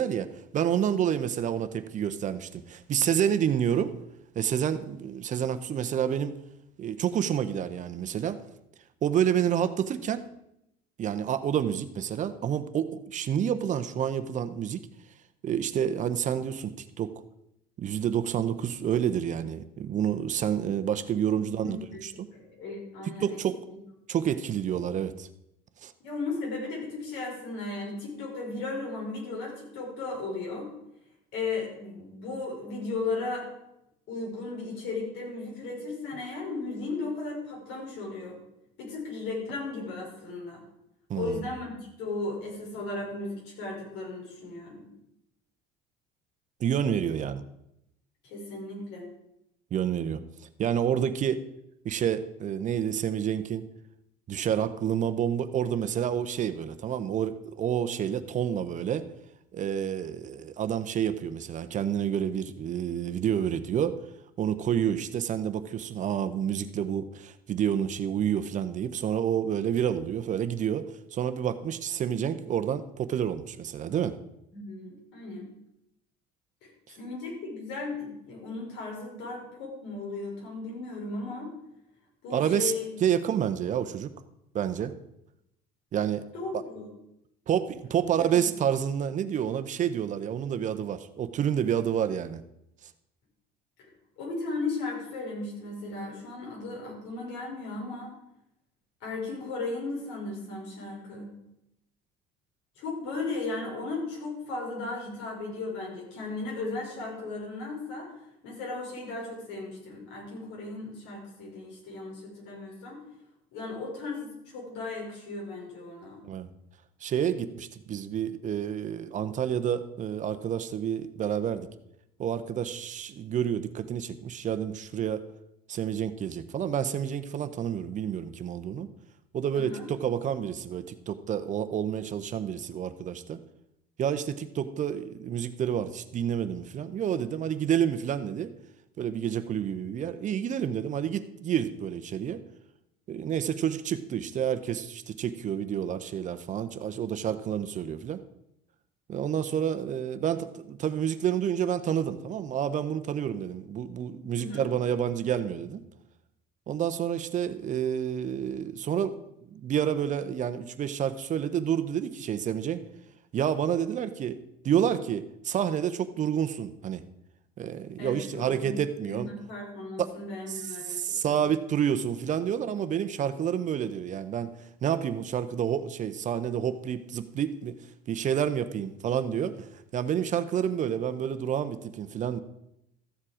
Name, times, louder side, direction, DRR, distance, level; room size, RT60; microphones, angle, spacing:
voice 1, 0.0-3.9 4.4-6.3 6.8-8.4 9.0-10.3 11.0-14.8 15.4-17.1 17.8-22.3 23.2-23.6 24.1-25.3 25.8-25.9 41.1-41.4 46.6-47.4 49.7-50.2 50.6-51.4 51.8-53.6 54.3-59.0 59.5-64.0 64.4-70.9 71.1-74.1 76.9-77.0 82.3-82.7 83.0-84.1 84.5-84.9 85.9-86.2 86.5-86.6 87.5-92.4 116.2-116.5 117.0-121.7 122.2-125.2 125.7-128.9 129.3-133.4 134.0-138.5 139.0-142.4 143.1-148.2 149.1-155.8 156.7-159.2 159.5-162.8 163.3-164.4 164.6-167.0 167.6-169.3 170.0-170.1 170.5-174.5 174.8-177.7 178.1-182.4, right 9 dB, 45° right, 10 dB, 0.8 m, -29 dB
voice 2, 22.3-23.4 26.0-30.7 31.3-33.5 34.1-38.4 38.8-40.6 41.1-44.9 48.2-49.1 74.5-75.5 76.6-81.5 82.2-83.0 86.3-86.9 88.3-88.5 93.8-93.9 94.2-98.1 99.0-101.3 102.8-108.1 108.4-113.0 113.5-116.2 129.5-129.9 154.4-154.7 168.0-168.8 169.0-171.0 171.2-171.4, left 3 dB, 80° left, -1 dB, 5.1 m, -36 dB
14.0 x 7.4 x 5.0 m, 0.81 s
cardioid pair, 110°, 18 cm